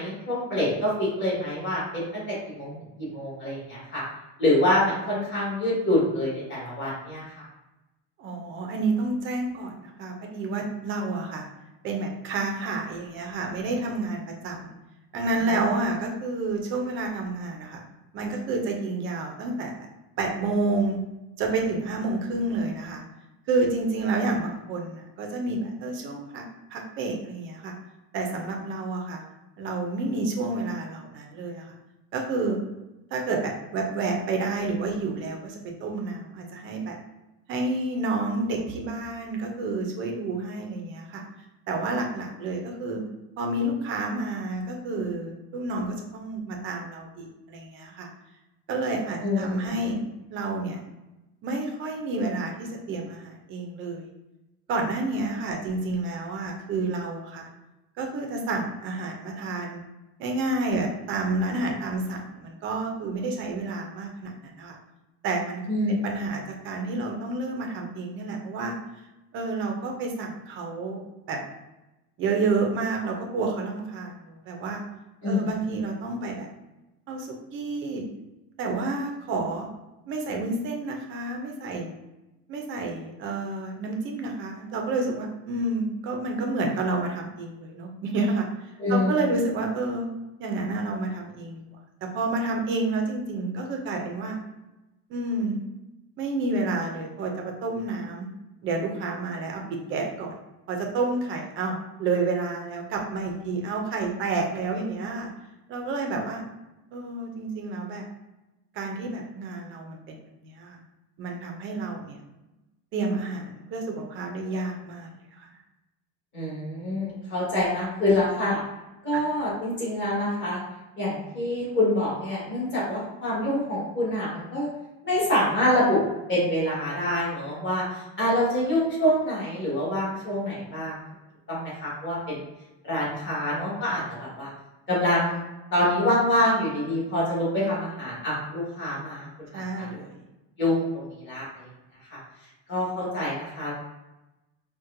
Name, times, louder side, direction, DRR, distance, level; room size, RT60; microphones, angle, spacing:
voice 1, 0.0-4.0 4.4-7.4 15.4-15.6 49.2-49.6 65.7-66.0 75.2-75.5 88.8-89.2 116.3-118.6 119.0-120.6 121.0-124.7 125.0-126.0 126.3-131.0 131.5-132.4 132.8-134.5 134.9-135.4 135.7-139.3 139.5-139.9 140.6-141.7 142.1-142.2 142.7-143.7, left 1 dB, 30° left, -7 dB, 1.5 m, -26 dB
voice 2, 8.2-11.5 11.8-14.7 15.1-17.8 18.1-19.7 20.2-21.0 21.4-23.0 23.5-26.4 26.7-27.7 28.1-29.2 29.6-31.7 32.1-32.6 33.1-37.0 37.5-41.2 41.7-43.0 43.4-48.1 48.7-50.0 50.3-50.8 51.4-54.1 54.7-57.5 58.0-59.8 60.2-64.8 65.2-68.7 69.3-71.0 71.3-71.4 72.2-74.8 75.2-76.5 77.1-78.1 78.6-79.7 80.1-82.0 82.5-88.5 88.9-90.1 90.4-91.6 92.0-94.4 95.1-95.6 96.2-98.3 98.6-99.6 99.9-100.4 100.7-105.3 105.7-106.4 106.9-108.0 108.7-110.8 111.2-112.2 112.9-115.5 119.1-119.2 139.5-140.2, right 3 dB, 35° right, 1 dB, 0.4 m, -29 dB
4.1 x 2.2 x 2.5 m, 0.99 s
cardioid pair, 170°, 39 cm